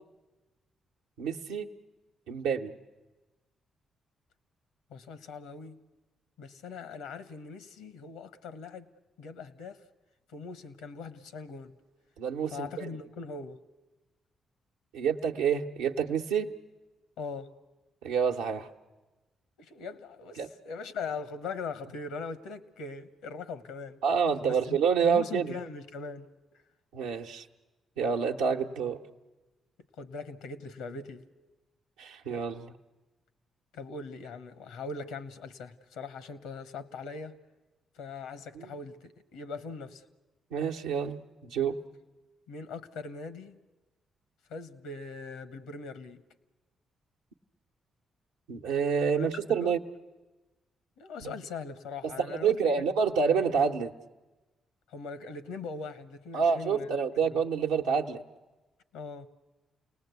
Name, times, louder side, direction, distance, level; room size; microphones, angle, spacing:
voice 1, 1.2-1.7 2.3-2.7 12.2-12.8 14.9-16.5 18.0-18.7 20.4-20.5 24.0-25.5 26.9-27.5 28.0-29.0 32.0-32.7 38.6-38.8 40.5-41.8 48.5-49.8 51.2-51.3 52.0-53.9 56.3-58.2, right 6 dB, 90° right, 1.0 m, -28 dB
voice 2, 4.9-5.8 6.4-8.9 9.2-9.8 10.3-11.7 12.5-13.6 17.2-17.5 19.6-24.0 24.5-24.8 25.0-26.3 30.0-31.2 33.7-37.4 37.9-40.0 42.5-43.6 44.5-46.2 49.1-49.8 51.0-52.9 54.9-57.4 58.9-59.3, left 4 dB, 85° left, 1.1 m, -41 dB
29.0 x 19.0 x 8.2 m
hypercardioid pair, 50°, 0 cm